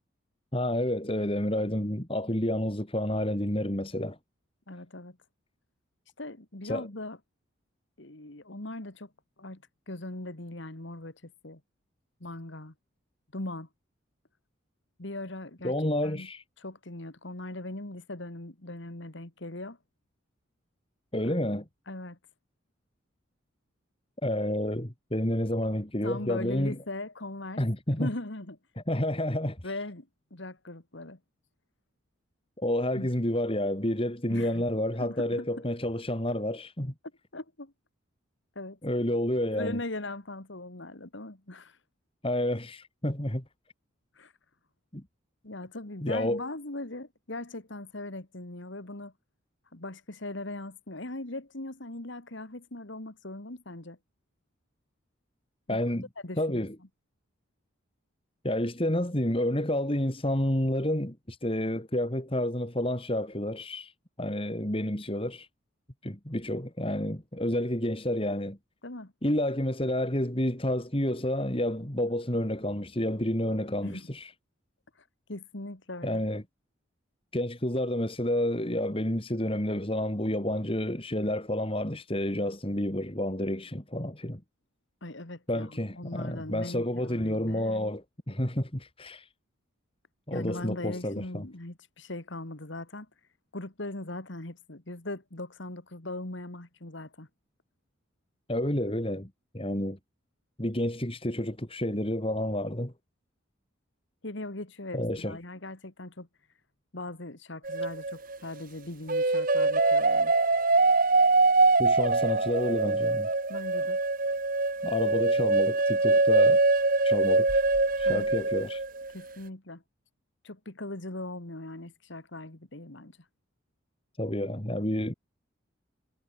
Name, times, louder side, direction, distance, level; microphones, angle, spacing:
voice 1, 0.5-4.2 6.6-6.9 15.6-16.4 21.1-21.6 24.2-26.7 27.6-28.1 28.9-29.6 32.6-36.9 38.8-39.8 42.2-43.4 44.9-45.0 46.0-46.4 55.7-56.0 56.4-56.8 58.4-63.9 64.2-65.5 66.0-68.6 69.2-74.3 76.0-76.4 77.3-84.4 85.5-89.3 90.3-91.4 98.5-100.0 100.6-102.9 104.9-105.4 111.8-113.3 114.8-116.6 117.0-117.6 118.0-118.8 124.2-125.1, left 1 dB, 25° left, 2.7 m, -29 dB
voice 2, 4.7-5.2 6.2-7.2 8.0-9.1 9.4-11.6 12.2-12.7 13.3-13.7 15.0-15.7 16.0-16.3 16.6-19.8 21.2-21.4 21.9-22.2 26.0-27.6 27.9-28.6 29.6-31.2 33.0-33.1 34.3-34.7 35.0-35.6 37.3-37.7 38.6-38.8 39.5-41.8 44.2-44.3 45.4-49.1 49.7-54.0 55.7-55.8 56.2-56.7 68.8-69.1 73.8-74.1 75.0-76.2 85.0-87.9 90.3-93.1 93.5-97.3 104.2-106.3 106.9-110.3 113.5-114.0 118.0-118.3 119.1-119.8 120.4-123.2, left 2 dB, 60° left, 2.0 m, -40 dB
sound 1, 107.6-108.4 109.1-119.1, right 3 dB, 40° right, 1.4 m, -23 dB
head